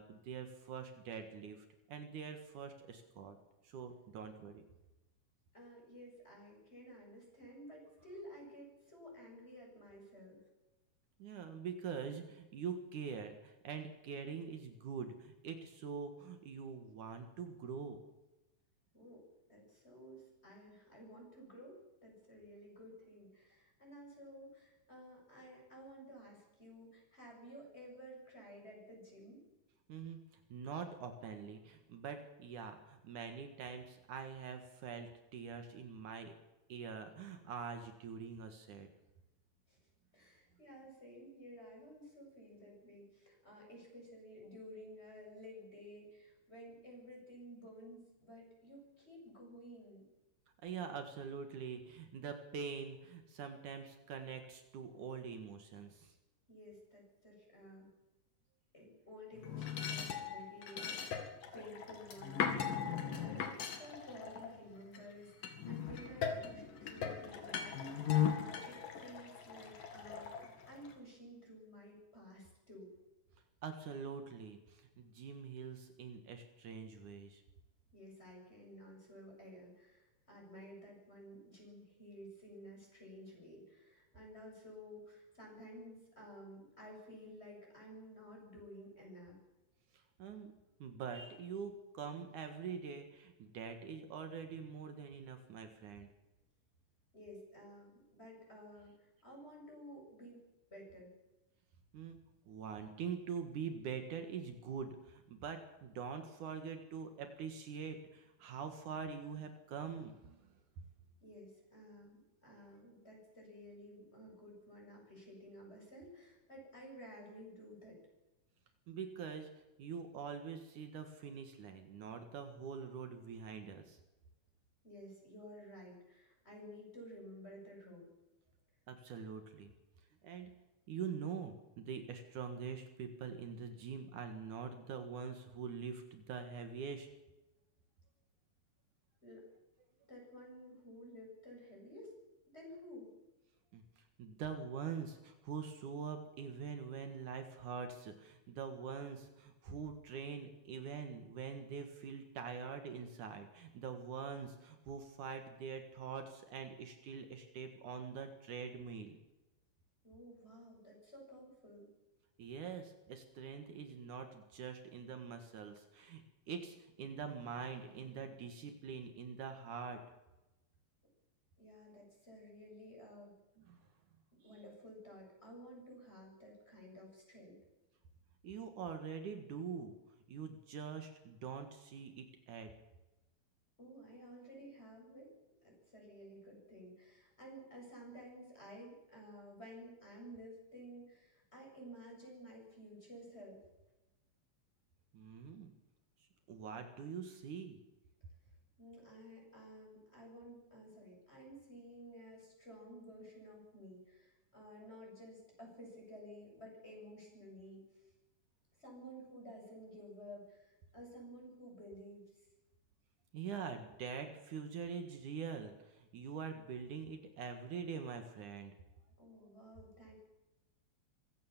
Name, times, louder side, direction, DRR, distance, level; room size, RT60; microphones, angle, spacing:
voice 1, 0.0-3.4 3.6-4.6 11.2-18.0 29.9-30.2 30.5-36.3 36.7-38.9 50.6-56.1 73.6-77.4 90.2-90.5 90.8-96.1 101.9-102.2 102.5-110.6 118.9-119.5 119.8-124.0 128.9-129.7 130.2-130.6 130.9-137.1 143.7-159.2 162.4-170.0 173.6-173.8 178.4-180.0 180.3-182.7 195.1-195.7 196.5-197.8 213.3-218.8, right 6 dB, 70° right, 7 dB, 3.1 m, -44 dB
voice 2, 5.5-10.4 18.9-29.4 39.7-39.8 40.1-50.1 56.5-57.9 58.7-70.3 70.7-72.9 77.9-89.4 97.1-100.4 100.7-101.1 111.2-118.0 124.8-128.1 139.2-139.5 140.1-142.1 142.5-143.1 160.0-161.9 171.6-173.3 174.4-177.6 183.8-185.3 185.6-193.6 198.8-207.8 208.8-212.5 219.2-220.1, equal, 15° left, -1 dB, 8.4 m, -54 dB
Diner Ambiance, 59.3-65.0 65.4-70.9, left 8 dB, 90° left, 4.0 m, -39 dB
25.0 x 16.5 x 7.4 m, 1.0 s
omnidirectional pair, 3.7 m